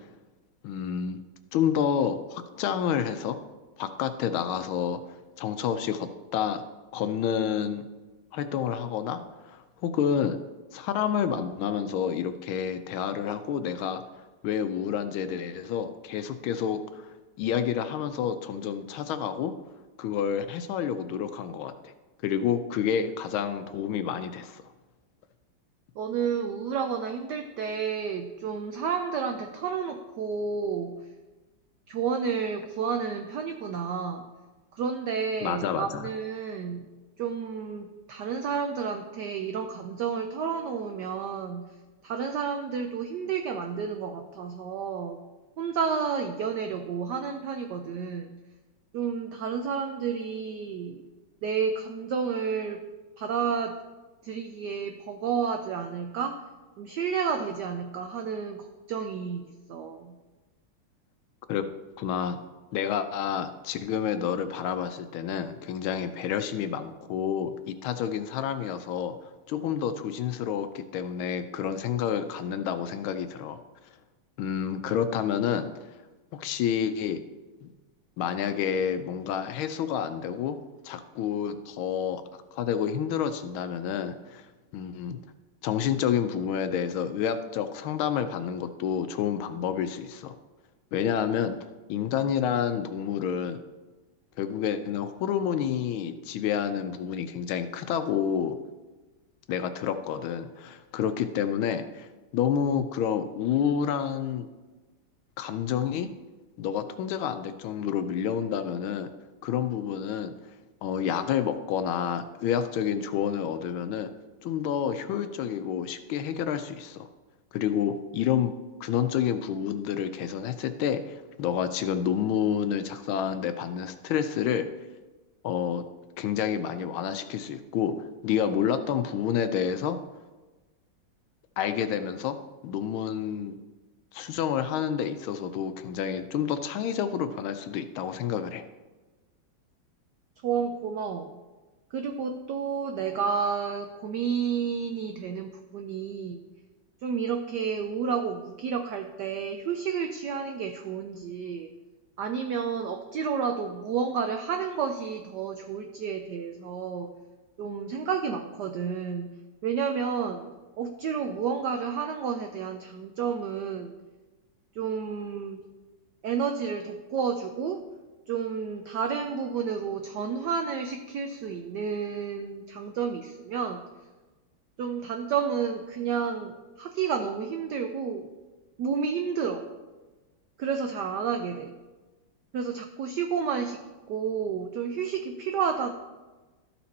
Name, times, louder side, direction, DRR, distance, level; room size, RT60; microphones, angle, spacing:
voice 1, 0.6-1.2 1.5-3.4 3.8-5.0 5.4-6.6 6.9-7.8 8.3-10.4 10.7-14.0 14.4-19.5 20.0-21.9 22.2-24.6 35.4-36.1 61.5-61.6 62.0-62.4 62.7-69.1 69.5-73.6 74.4-75.7 76.3-77.2 77.6-77.7 78.2-80.6 80.8-82.2 82.5-84.5 84.7-85.2 85.6-90.3 90.9-91.6 91.9-93.6 94.4-98.6 99.5-102.1 102.3-104.5 105.4-106.1 106.6-109.1 109.4-110.3 110.8-114.1 114.4-117.1 117.5-118.5 118.8-124.7 125.4-125.8 126.2-127.9 128.2-130.0 131.6-132.4 132.6-133.6 134.1-138.6, left 8 dB, 75° left, 10 dB, 1.3 m, -29 dB
voice 2, 26.0-31.0 31.9-34.3 34.8-36.9 37.2-41.7 42.0-45.2 45.6-48.4 48.9-51.0 51.4-52.8 53.2-53.8 54.2-56.4 56.8-59.4 59.7-60.2 140.4-141.3 141.9-146.4 147.0-151.7 152.2-157.1 157.6-159.3 159.6-160.5 160.8-164.0 164.8-165.6 166.2-167.8 168.3-173.8 174.8-178.3 178.8-179.7 180.6-181.7 182.5-183.8 184.1-185.9, right 6 dB, 85° right, 6 dB, 0.9 m, -31 dB
13.0 x 4.3 x 4.1 m, 1.2 s
omnidirectional pair, 2.4 m